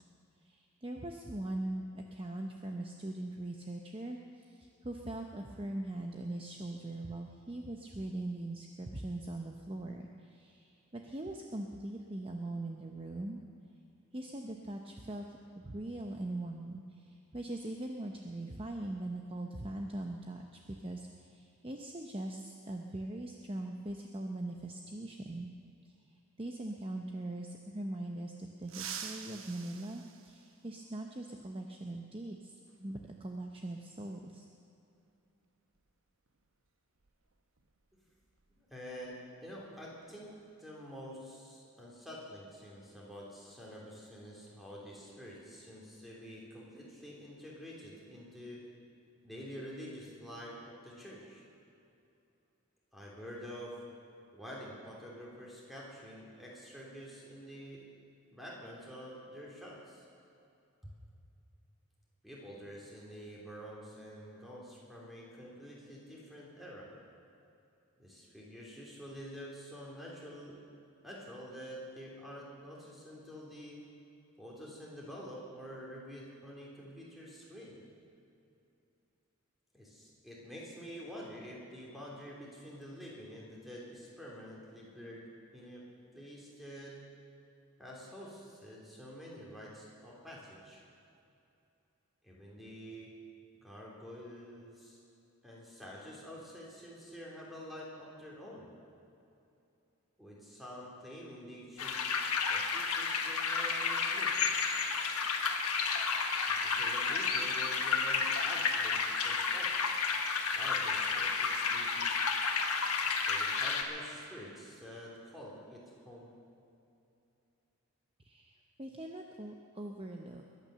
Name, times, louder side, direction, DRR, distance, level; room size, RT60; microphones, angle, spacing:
voice 1, 0.4-13.4 14.1-20.5 20.8-25.5 26.4-32.5 32.8-34.4 118.2-120.6, right 1 dB, 25° right, 2 dB, 0.7 m, -41 dB
sound 1, 28.6-31.0 32.7-32.8 34.0-34.1 35.7-35.9 36.3-36.5 37.0-39.1 39.4-39.7 40.1-40.5, right 7 dB, 65° right, 1.1 m, -47 dB
voice 2, 38.7-48.6 49.2-51.4 52.9-53.9 54.3-57.8 58.3-60.0 60.8-60.9 62.2-66.9 68.0-70.6 71.0-73.8 74.4-77.8 79.7-87.0 87.8-90.8 92.2-93.1 93.6-95.0 95.4-98.7 100.2-102.1 102.5-104.5 106.5-109.8 110.5-112.2 113.3-116.4, equal, ahead, -5 dB, 3.1 m, -48 dB
sound 2, 101.8-113.8, left 5 dB, 90° left, 1.5 m, -31 dB
21.5 x 9.3 x 6.8 m, 2.7 s
head